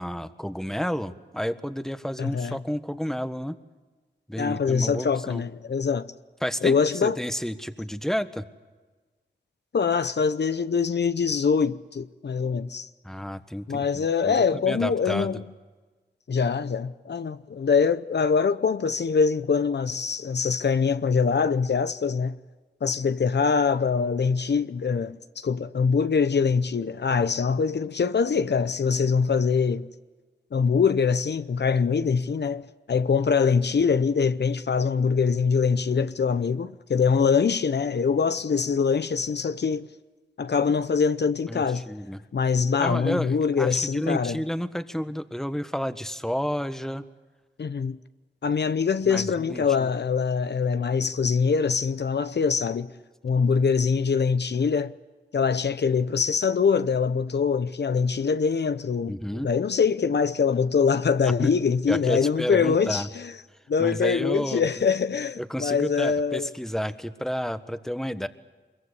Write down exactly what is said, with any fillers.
Ah, cogumelo? Aí eu poderia fazer um só com cogumelo, né? Bem, Ah, é fazer uma essa boa troca, opção. né? Exato. Faz Eu tempo que acho você tem esse tipo de dieta? faz, faz desde dois mil e dezoito, mais ou menos. Ah, tem um Mas tempinho. Então já é, é, eu tá bem como, eu adaptado. não. Já, já. Ah, não. Daí eu- agora eu compro, assim, de vez em quando, umas, essas carninhas congeladas, entre aspas, né? Faço beterraba, lentilha, ah, desculpa, hambúrguer de lentilha. Ah, isso é uma coisa que tu podia fazer, cara. Se vocês vão fazer hambúrguer, assim, com carne moída, enfim, né? Aí compra a lentilha ali, de repente faz um hambúrguerzinho de lentilha pro teu amigo, porque daí é um lanche, né? Eu gosto desses lanches, assim, só que acabo não fazendo tanto em casa. Lentilha. Mas, bah, Eu, um eu hambúrguer, acho que de assim, cara. lentilha eu nunca tinha ouvido. Eu já ouvi falar de soja, Uhum. A minha amiga fez mas para de mim, que ela, lentilha. ela, ela é mais cozinheira, assim, então ela fez, sabe? Um hambúrguerzinho de lentilha, que ela tinha aquele processador, daí ela botou, enfim, a lentilha dentro. Daí Uhum. não sei o que mais que ela botou lá para dar liga, enfim, Pior que né? eu ia Aí te não me pergunte, perguntar. não me Mas aí pergunte. eu, eu consigo Mas dar- é, pesquisar aqui para para ter uma ideia.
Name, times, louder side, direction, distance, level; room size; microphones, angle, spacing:
voice 1, 0.0-3.6 4.3-5.4 6.4-6.8 7.0-8.4 13.0-15.4 41.5-42.2 42.8-47.0 49.0-49.9 59.1-59.5 61.2-61.5 61.9-63.1 63.8-64.7 65.4-68.3, equal, ahead, 1.4 m, -31 dB
voice 2, 2.2-2.6 4.4-6.1 6.6-7.2 9.7-12.9 13.7-15.4 16.3-22.4 22.8-29.9 30.5-39.9 40.4-41.9 42.3-44.4 47.6-48.0 48.4-52.9 53.2-54.9 55.3-63.3 63.7-66.5, left 5 dB, 70° left, 0.7 m, -24 dB
24.0 x 22.0 x 8.3 m
cardioid pair, 45°, 18 cm